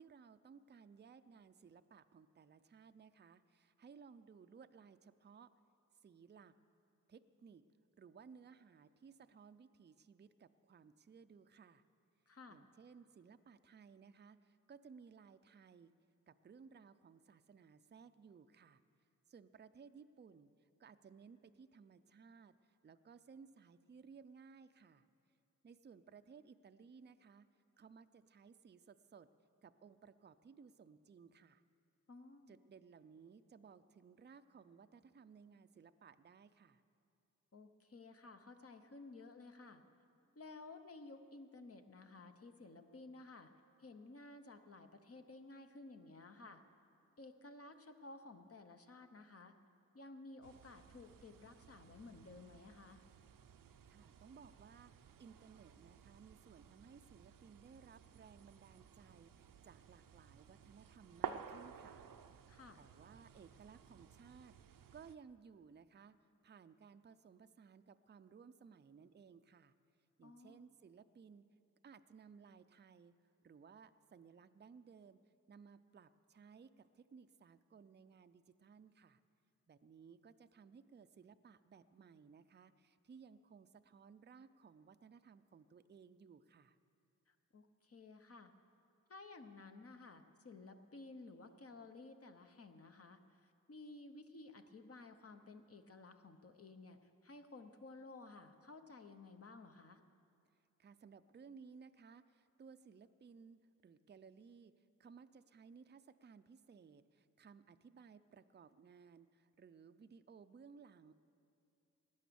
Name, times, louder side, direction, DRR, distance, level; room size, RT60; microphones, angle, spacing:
voice 1, 0.0-5.5 6.0-6.5 7.1-7.6 8.0-11.8 12.5-15.9 16.3-18.8 19.3-25.1 25.6-27.5 27.8-29.3 29.6-31.6 32.5-36.8 53.9-62.0 62.8-66.2 66.4-69.7 70.2-71.5 71.8-73.1 73.4-75.2 75.5-79.2 79.7-86.8 100.8-111.1, right 6 dB, 35° right, 11 dB, 0.4 m, -60 dB
voice 2, 12.3-12.6 32.1-32.6 37.5-39.8 40.4-43.5 43.8-46.6 47.2-49.6 49.9-53.0 62.5-62.8 70.2-70.7 87.3-88.5 89.1-100.0, left 3 dB, 45° left, 7 dB, 0.8 m, -55 dB
sound 1, 50.4-65.2, right 8 dB, 85° right, 0.6 m, -54 dB
18.5 x 9.4 x 6.9 m, 2.5 s
wide cardioid pair, 110°, 32 cm